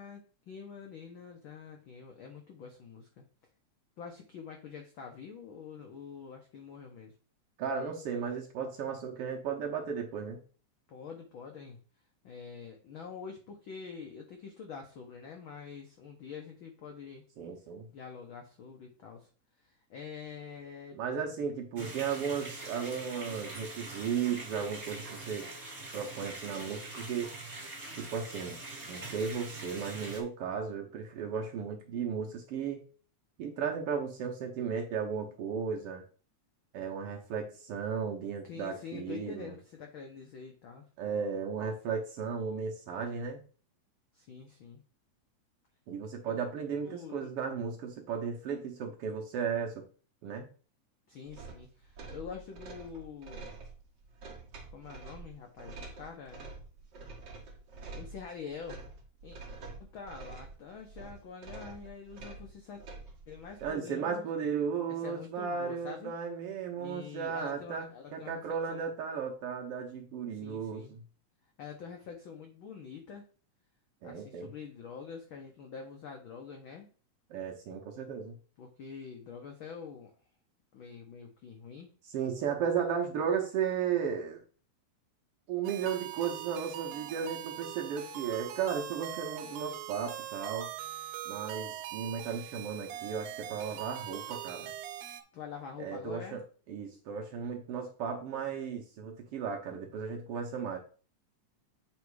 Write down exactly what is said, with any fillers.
Que Marina Zague. É muito boa essa música. Tu acha que o Michael Jackson está vivo ou, ou acho que ele morreu mesmo? Cara, não sei, mas isso pode ser um assunto que a gente pode debater depois, né? Pode, podem. É, não hoje porque eu tenho que estudar sobre, né? Mas um dia a gente pode sim, sim. dialogar sobre e tal. É... Mas assim, tipo, tem alguns, alguns requisitos, alguma coisa que você propõe aqui na música, porque, tipo assim, não sei você, mas no meu caso, eu, prefiro, eu gosto muito de músicas que, que tratem pra você um sentimento de alguma coisa. É uma reflexão diante sim, daquilo. Sim, tô entendendo o que você tá querendo dizer e tal. É uma reflexão, uma mensagem, né? Sim, sim. E você pode aprender muitas o... coisas das músicas, você pode refletir sobre quem você é, sobre, né? Sim, sim. Eu gosto do... Como é o nome, rapaz? O cara... M C Hariel. Tá lá, tá chacoalhar e a ilusão fosse satisfeita. De ser mais poderoso, é vai, vai mesmo, já tá. Que a Crolândia tá lotada de curioso. Sim, sim. Ela tem uma reflexão muito bonita, é, assim, tem. sobre drogas, que a gente não deve usar drogas, né? É, sim, com certeza. Porque drogas é o meio, meio que ruim. Sim, sim, apesar das drogas ser um milhão de coisas na nossa vida e a gente não percebeu o que é. Cara, eu tô gostando muito do nosso papo e tal. Mas minha mãe tá me chamando aqui, eu acho que é pra lavar a roupa, cara. Tu vai lavar a roupa é, agora? Achando, isso, tô achando muito do nosso papo, mas eu vou ter que ir lá, cara. Depois a gente conversa mais.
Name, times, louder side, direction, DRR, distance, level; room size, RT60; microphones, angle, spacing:
voice 1, 0.0-3.2 4.0-7.1 10.9-11.8 12.2-17.2 17.9-19.3 19.7-21.0 38.4-40.9 44.1-44.8 46.2-46.4 46.8-47.2 51.1-53.5 54.7-56.5 57.9-58.9 59.2-59.4 59.8-62.8 63.3-64.2 64.9-66.1 66.8-68.4 68.7-68.9 70.3-71.0 71.6-73.3 74.0-76.9 78.6-80.1 80.7-81.9 95.3-96.4, left 6 dB, 80° left, 3 dB, 1.1 m, -46 dB
voice 2, 7.6-10.4 17.4-17.9 20.9-25.5 25.9-27.3 28.0-28.6 28.9-32.8 33.4-36.0 36.7-39.6 41.0-43.4 45.9-49.8 50.2-50.5 63.6-71.0 74.0-74.5 77.3-78.3 82.1-84.4 85.5-90.7 91.3-94.7 95.8-96.4 96.7-100.8, right 7 dB, 65° right, 1 dB, 1.5 m, -35 dB
sound 1, 21.8-30.2, right 2 dB, 25° right, 1.8 m, -43 dB
sound 2, 51.3-63.7, right 3 dB, 50° right, 1.4 m, -47 dB
sound 3, 85.6-95.2, right 12 dB, 85° right, 2.2 m, -42 dB
8.0 x 3.1 x 4.7 m, 0.38 s
omnidirectional pair, 3.4 m